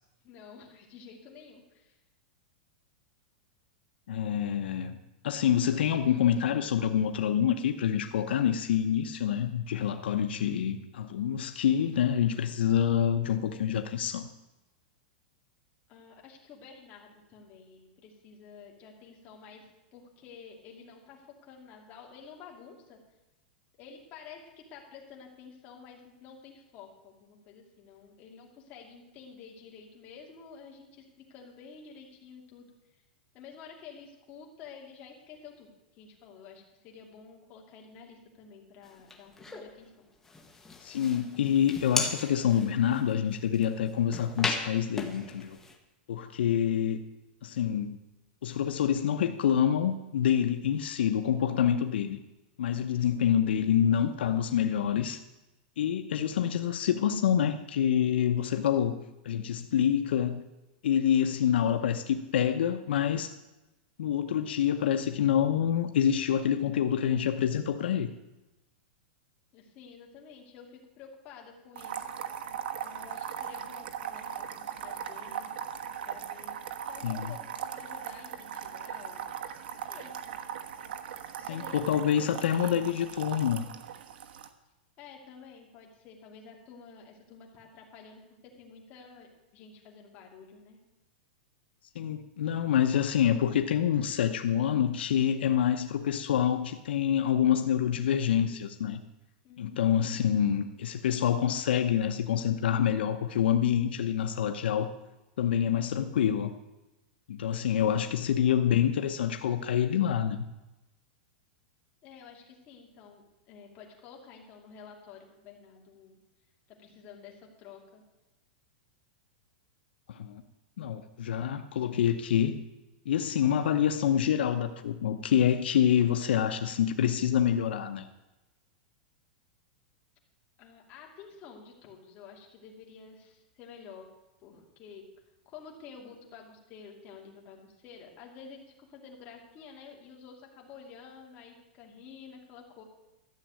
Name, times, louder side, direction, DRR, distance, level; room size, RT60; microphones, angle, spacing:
voice 1, 0.2-2.0 15.9-23.0 23.8-33.0 33.3-40.1 69.5-72.1 72.8-75.5 76.0-76.6 76.9-79.4 79.9-80.1 81.5-81.8 82.2-82.9 85.0-90.8 99.4-100.4 112.0-116.2 116.7-118.0 130.6-134.1 134.4-135.1 135.5-142.8, left 6 dB, 30° left, 0 dB, 2.7 m, -50 dB
voice 2, 4.1-5.0 5.2-14.3 40.8-45.6 46.1-47.0 47.4-48.0 48.4-52.2 52.6-55.2 55.8-60.4 60.8-63.3 64.0-68.1 77.0-77.3 81.4-83.7 91.9-99.0 99.6-104.9 105.4-106.5 107.3-110.4 120.1-120.4 120.8-122.6 123.1-128.1, left 9 dB, 85° left, 8 dB, 0.8 m, -27 dB
sound 1, 38.8-39.7 40.2-45.8, left 3 dB, 5° left, 1.3 m, -37 dB
sound 2, 71.8-84.5, right 8 dB, 75° right, 1.3 m, -39 dB
13.5 x 7.3 x 9.0 m, 1.0 s
supercardioid pair, 165°, 5 cm